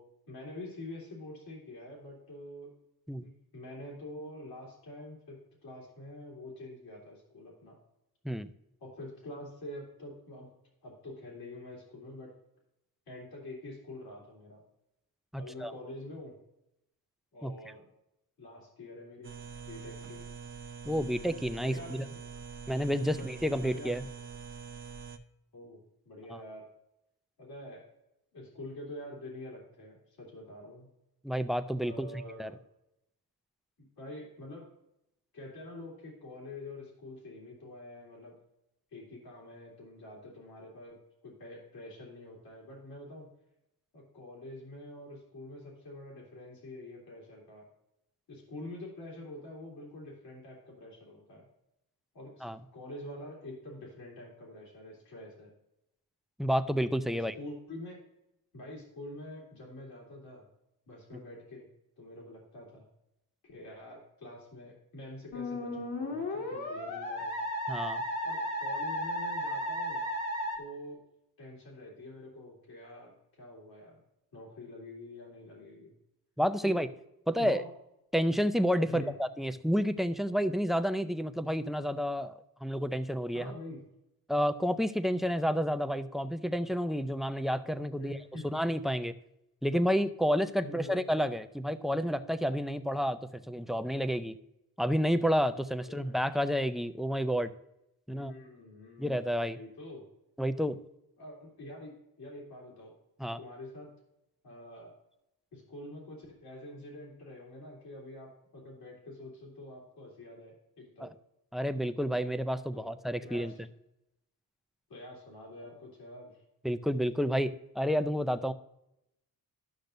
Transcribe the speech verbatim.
मैंने भी CBSE board से ही किया है, बट हम्म। मैंने तो लास्ट टाइम फिफ्थ क्लास में वो चेंज किया था स्कूल अपना। हम्म। और फिफ्थ क्लास से अब तक, अब अब तो खैर नहीं हूँ मैं स्कूल में, बट एंड तक एक ही स्कूल रहा था मेरा। अभी मैं अच्छा। कॉलेज में हूँ ओके। और लास्ट ईयर है मेरी बीटेक की। वो बीटेक की, नाइस। मेरा मेरा मैंने बस जस्ट बीसीए कंप्लीट मेरा किया है। ओ बढ़िया हाँ। यार। पता है, स्कूल के तो यार दिन ही अलग थे, सच बता रहा हूँ। भाई बात तो बिल्कुल सही है यार। अ, भाई मतलब, कहते हैं ना लोग कि कॉलेज और स्कूल सेम ही तो है, मतलब एक ही काम है, तुम जाते हो, तुम्हारे पास कोई प्रेशर नहीं होता है। बट मैं बताऊँ, कॉलेज में और स्कूल में सबसे बड़ा डिफरेंस ही यही है, प्रेशर का। स्कूल में जो प्रेशर होता है वो बिल्कुल डिफरेंट टाइप का प्रेशर होता है, और हाँ, कॉलेज वाला एकदम डिफरेंट टाइप का प्रेशर है, स्ट्रेस है। बात तो बिल्कुल सही है भाई। स्कूल में, भाई स्कूल में जब मैं जाता था बस में बैठ के, तो मेरे को लगता था कि यार क्लास में मैम से कैसे बचूं, टॉर्चर क्यों दे रही है यार। हाँ। और कॉलेज में मैं जाता हूँ तो टेंशन रहती है मेरे को कि यार क्या हुआ यार, नौकरी लगेगी या नहीं लगेगी। बात तो सही है भाई। पता है, नौ टेंशन ही बहुत डिफर कर हम्म जाती हैं। स्कूल की टेंशन भाई इतनी ज्यादा नहीं थी कि मतलब भाई इतना ज्यादा हम लोग को टेंशन हो रही है। हाँ भाई। कॉपीज की टेंशन है ज्यादा ज्यादा भाई, कॉपीज की टेंशन होगी, जो मैम ने याद करने को दिया है वो सुना नहीं पाएंगे। लेकिन भाई कॉलेज का प्रेशर एक अलग है कि भाई कॉलेज में लगता है कि अभी नहीं पढ़ा तो फिर जॉब नहीं लगेगी, अभी नहीं पढ़ा तो सेमेस्टर में बैक आ जाएगी, ओ माय गॉड, है ना। ये हम्म रहता है भाई। वही तो। वही तो। अब यार यार एक बात बताओ, हाँ। तुम्हारे साथ आ, स्कूल में कुछ ऐसे इंसिडेंट रहे होंगे ना कि अभी आप अगर बैठ के सोचो तो आपको हंसी आ जाए अ- एकदम। अरे बिल्कुल भाई, मेरे पास तो तो बहुत सारे तो यार एक्सपीरियंस है। तो यार सुना दो यार कुछ यार। बिल्कुल बिल्कुल भाई। अरे यार तुमको बताता हूँ।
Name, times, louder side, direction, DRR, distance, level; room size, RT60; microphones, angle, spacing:
voice 1, 0.0-2.7 3.2-7.7 8.8-10.5 10.8-12.3 13.1-14.6 15.4-16.4 17.3-17.9 18.4-19.3 19.6-20.2 21.6-22.0 23.1-23.3 23.6-24.0 25.5-26.7 27.4-27.8 28.3-30.9 31.8-32.6 33.8-34.7 35.3-38.4 38.9-43.3 43.9-47.7 48.3-51.4 52.1-52.5 52.7-55.5 57.1-58.0 58.5-60.5 60.9-61.7 62.0-62.9 63.4-67.4 68.2-70.0 70.6-71.0 71.4-74.0 74.3-75.9 76.6-76.8 77.4-77.7 78.9-79.1 83.3-83.8 87.9-88.5 90.6-91.1 92.8-92.9 95.8-96.2 98.1-99.2 99.5-100.0 101.2-101.9 102.2-103.0 103.4-103.9 104.4-104.9 105.5-111.1 112.7-112.9 113.2-113.6 114.9-116.3, left 1 dB, 70° left, -2 dB, 3.3 m, -46 dB
voice 2, 15.3-15.7 17.4-17.5 20.9-22.0 22.7-24.0 26.3-26.4 31.2-32.5 52.4-52.6 56.4-57.4 67.7-68.0 76.4-76.9 77.3-77.6 78.1-82.3 82.6-83.5 84.3-88.2 88.5-89.1 89.6-93.2 93.5-94.4 94.8-97.5 98.1-98.3 99.0-99.6 100.4-100.8 103.2-103.4 111.0-111.1 111.5-113.5 116.6-118.5, equal, ahead, 12 dB, 0.4 m, -30 dB
sound 1, 19.2-25.2, right 5 dB, 35° right, 0.7 m, -45 dB
Musical instrument, 65.3-70.6, left 1 dB, 50° left, 2.1 m, -34 dB
12.0 x 6.5 x 2.6 m, 0.83 s
cardioid pair, 120°, 37 cm